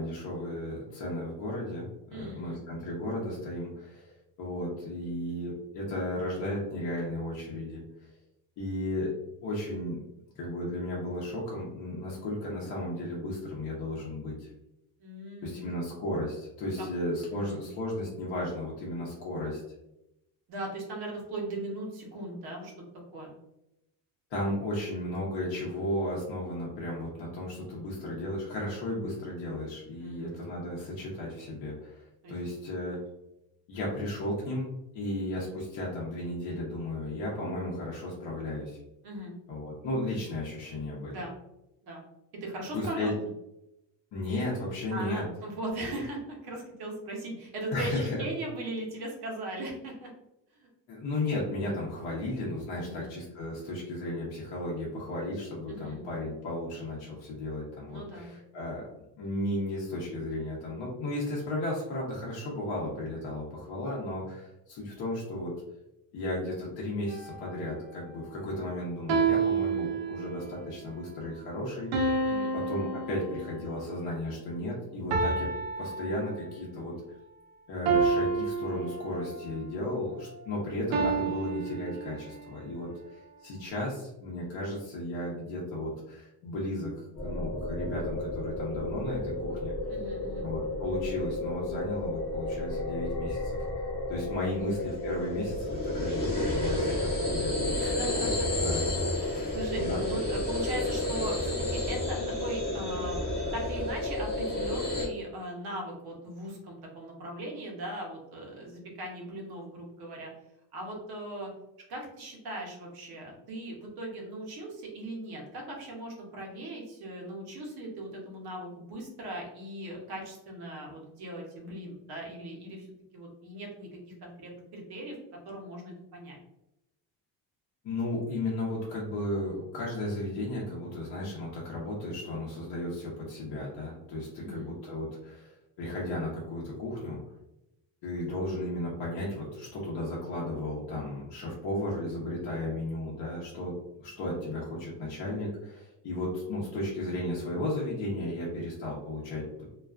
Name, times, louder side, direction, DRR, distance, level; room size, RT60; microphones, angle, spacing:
voice 1, 0.0-7.8 8.6-9.1 9.4-10.0 10.4-14.5 15.4-19.6 24.3-33.0 33.7-34.7 34.9-38.8 39.5-41.2 42.7-43.1 44.1-45.2 47.7-48.2 50.9-58.9 59.2-65.5 66.1-72.1 72.5-75.5 75.8-76.9 77.7-89.7 90.4-93.7 94.1-97.8 98.0-98.3 98.6-100.0 127.8-137.2 138.0-143.7 144.0-149.7, left 1 dB, 55° left, -5 dB, 0.8 m, -34 dB
voice 2, 2.1-2.6 15.0-15.9 16.8-16.9 17.3-17.6 20.5-22.7 23.1-23.3 30.0-30.5 32.2-32.3 39.0-39.3 41.1-41.3 41.8-42.0 42.3-43.1 44.9-50.1 50.5-50.7 52.8-53.2 55.7-56.1 57.9-58.4 72.2-72.6 89.9-90.5 94.4-94.7 97.8-98.3 99.1-110.3 110.7-111.5 111.9-122.9 123.1-125.2 125.4-126.4 134.4-134.7, right 1 dB, 50° right, -1 dB, 0.8 m, -39 dB
sound 1, 67.1-67.6 69.1-70.6 71.9-73.7 75.1-76.7 77.9-79.5 80.9-82.5, right 4 dB, 85° right, 0.6 m, -29 dB
sound 2, 87.2-105.1, left 2 dB, 20° left, 0.7 m, -31 dB
2.4 x 2.2 x 2.3 m, 0.88 s
cardioid pair, 150°, 47 cm